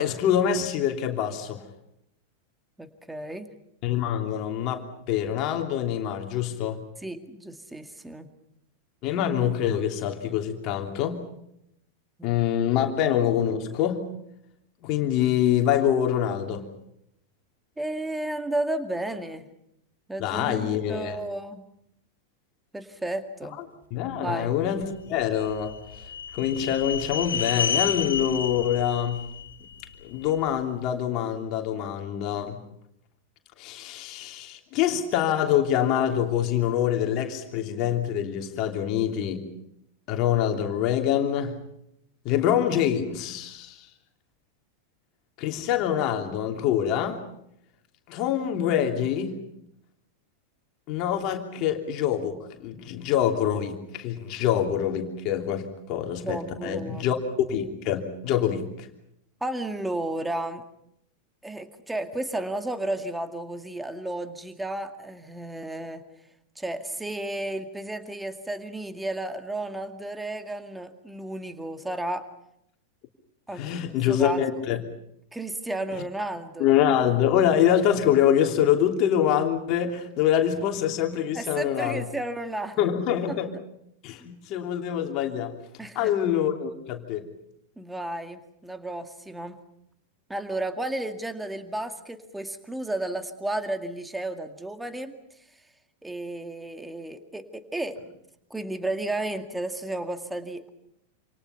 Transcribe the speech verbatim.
Escludo Messi perché è basso. Ok. Ne rimangono Mbappé, Ronaldo e Neymar, giusto? Sì, giustissimo. Neymar non credo che salti così tanto. Mm, Mbappé non lo conosco. Quindi vai con Ronaldo. È andata bene. Dai, eh. Ragionamento perfetto. Dai, Vai. uno a zero. Comincia- cominciamo bene. Allora, domanda, domanda, domanda. Chi è stato chiamato così in onore dell'ex presidente degli Stati Uniti, Ronald Reagan? LeBron James, Cristiano Ronaldo ancora, Tom Brady, Novak Djokovic, Djokovic, Djokovic, qualcosa, aspetta, eh, Gioco. Djokovic, Djokovic. Allora, eh, cioè, questa non la so, però ci vado così a logica. Eh, cioè, se il presidente degli Stati Uniti è la Ronald Reagan, l'unico sarà, anche in questo caso, Giustamente. Cristiano Ronaldo. Ronaldo. Ora in realtà scopriamo che sono tutte domande dove la risposta è sempre È Cristiano sempre Ronaldo. Cristiano Ronaldo. Se potevo sbagliare. Allora, tocca a te. Vai, la prossima. Allora, quale leggenda del basket fu esclusa dalla squadra del liceo da giovane? E, e- e- e- quindi praticamente adesso siamo passati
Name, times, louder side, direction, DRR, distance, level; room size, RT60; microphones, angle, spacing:
voice 1, 0.0-1.6 3.8-6.8 9.0-11.2 12.2-14.0 14.8-16.7 20.2-21.2 23.9-29.3 30.0-32.6 33.6-39.4 40.1-41.6 42.2-43.9 45.4-47.2 48.1-49.4 50.9-57.2 57.5-58.9 73.5-74.8 76.6-82.0 82.8-83.5 84.0-85.5 85.9-87.3, left 10 dB, 40° left, 4 dB, 3.0 m, -25 dB
voice 2, 2.8-3.5 7.0-8.3 12.2-12.3 17.8-19.5 20.1-21.6 22.7-23.6 24.1-24.5 56.2-57.1 59.4-60.6 61.4-66.0 66.6-72.3 73.5-73.7 74.1-74.4 75.3-76.7 81.3-82.8 84.2-84.3 85.8-86.1 87.8-89.6 90.3-95.1 96.0-98.0 98.5-100.7, right 1 dB, 5° right, 8 dB, 2.2 m, -33 dB
Shine Sound Effect, 25.2-30.4, left 6 dB, 70° left, 2.0 m, -31 dB
28.0 x 27.5 x 5.8 m, 0.77 s
figure-of-eight pair, 90°, 0 cm